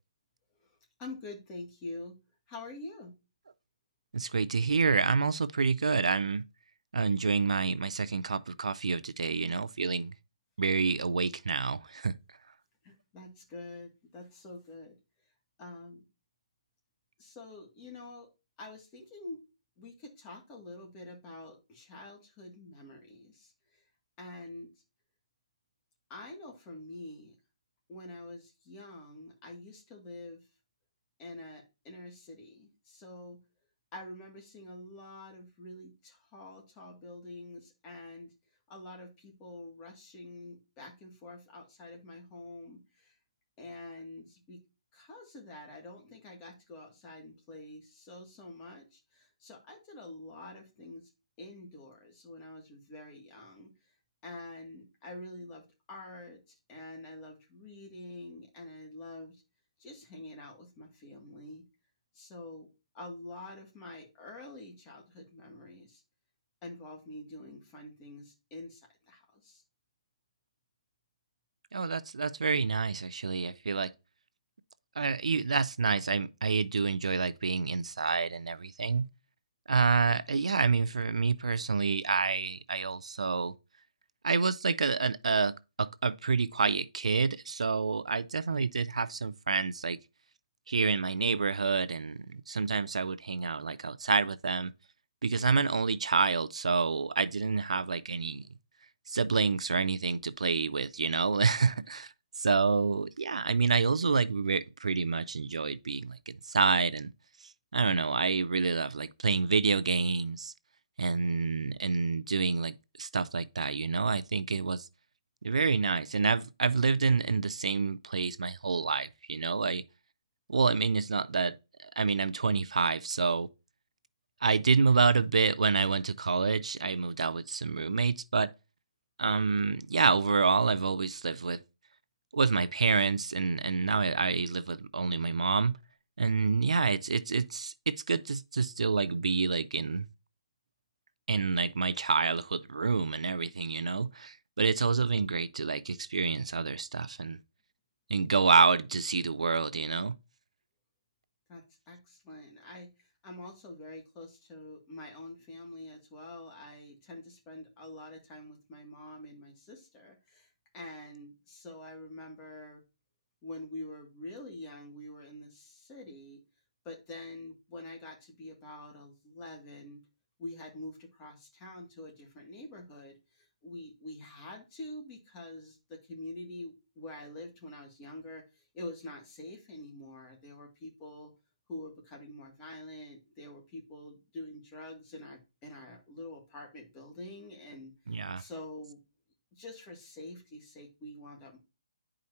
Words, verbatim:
I'm good, thank you. How are you? It's great to hear. I'm also pretty good. I'm uh, enjoying my my second cup of coffee of today, you know, feeling very awake now. That's good. That's so good. Um, so, you know, I was thinking we could talk a little bit about childhood memories. And I know for me, when I was young, I used to live in a inner city. So I remember seeing a lot of really tall, tall buildings and a lot of people rushing back and forth outside of my home. And because of that, I don't think I got to go outside and play so, so much. So I did a lot of things indoors when I was very young. And I really loved art and I loved reading and I loved just hanging out with my family. So a lot of my early childhood memories involve me doing fun things inside the house. Oh, that's that's very nice actually. I feel like uh, you, that's nice. I I do enjoy like being inside and everything. Uh yeah, I mean for me personally, I I also I was like a an, a a a pretty quiet kid, so I definitely did have some friends like here in my neighborhood, and sometimes I would hang out like outside with them because I'm an only child, so I didn't have like any siblings or anything to play with, you know. So yeah, I mean, I also like re- pretty much enjoyed being like inside, and I don't know. I really love like playing video games and and doing like stuff like that. You know, I think it was very nice, and I've I've lived in in the same place my whole life. You know, I well, I mean, it's not that. I mean, I'm twenty-five, so I did move out a bit when I went to college. I moved out with some roommates, but um, yeah, overall, I've always lived with with my parents, and and now I, I live with only my mom. And yeah, it's it's it's it's good to to still like be like in in like my childhood room and everything, you know. But it's also been great to like experience other stuff and and go out to see the world, you know. That's excellent. I I'm also very close to my own family as well. I tend to spend a lot of time with my mom and my sister. And so I remember when we were really young, we were in the city, but then when I got to be about eleven, we had moved across town to a different neighborhood. We we had to because the community where I lived when I was younger, it was not safe anymore. There were people who were becoming more violent. There were people doing drugs in our in our little apartment building, and Yeah. so just for safety's sake, we wound up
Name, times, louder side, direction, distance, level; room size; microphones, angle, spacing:
voice 1, 1.0-2.2 2.5-3.1 12.8-15.0 15.6-16.0 17.2-18.3 18.6-19.4 19.8-23.8 24.2-24.7 26.1-27.3 27.9-30.4 31.2-33.4 33.9-38.3 38.7-43.1 43.6-44.6 44.9-51.1 51.4-53.7 54.2-56.4 56.7-59.4 59.8-61.7 62.1-62.7 62.9-66.0 66.6-68.8 69.1-69.6 151.5-152.9 153.2-162.8 163.4-166.4 166.8-170.0 170.4-181.3 181.7-189.0 189.5-191.6, left 2 dB, 20° left, 2.2 m, -46 dB
voice 2, 4.1-6.4 6.9-10.1 10.6-12.1 71.7-73.9 75.0-79.1 79.7-83.5 84.2-90.0 90.7-94.7 95.2-98.5 99.1-107.1 107.7-110.5 111.0-114.9 115.4-119.8 120.5-121.6 121.8-123.5 124.4-128.5 129.2-131.6 132.3-135.8 136.2-140.1 141.3-147.4 148.1-150.2 188.1-188.4, right 4 dB, 90° right, 0.5 m, -28 dB
10.5 x 4.9 x 2.8 m
hypercardioid pair, 160°, 3 cm